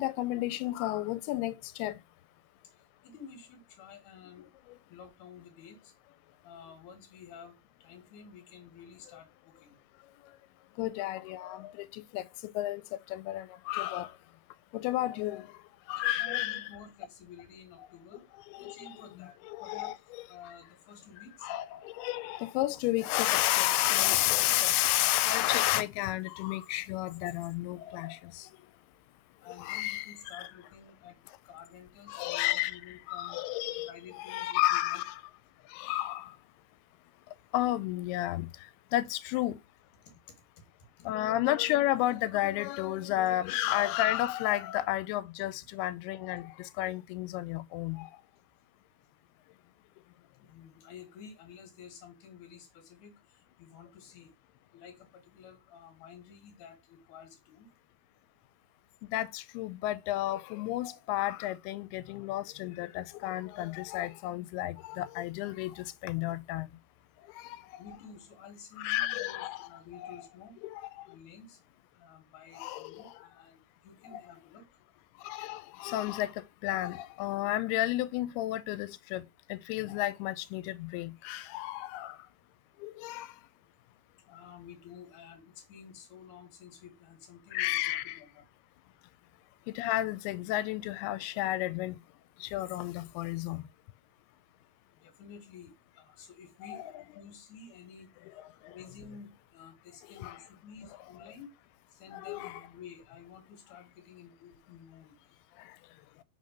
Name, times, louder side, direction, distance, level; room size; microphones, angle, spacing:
voice 1, 0.0-2.0 4.7-4.8 10.8-14.1 14.7-15.6 15.9-16.7 18.5-20.5 21.4-28.5 29.5-30.5 32.1-35.2 35.7-36.4 37.5-38.5 38.9-39.6 41.0-48.1 59.1-66.7 67.3-67.8 68.8-69.7 70.0-70.1 70.6-71.2 72.5-73.1 74.1-74.2 75.2-79.2 79.5-82.2 82.8-83.3 87.5-88.2 89.7-92.0 92.4-93.7 96.7-96.8 100.1-100.4 102.1-102.6 105.6-105.7, left 15 dB, 85° left, 2.5 m, -32 dB
voice 2, 3.0-4.5 4.9-5.9 6.4-9.8 16.2-18.2 18.6-20.0 20.3-21.5 29.4-31.2 31.4-33.4 33.8-35.0 40.1-40.2 50.4-54.3 54.7-57.7 67.8-70.6 71.1-71.6 71.9-74.6 84.3-87.8 88.2-88.5 94.9-96.8 97.1-98.1 98.6-101.5 101.9-105.4, left 6 dB, 60° left, 2.7 m, -51 dB
5.3 x 3.7 x 5.2 m
omnidirectional pair, 4.5 m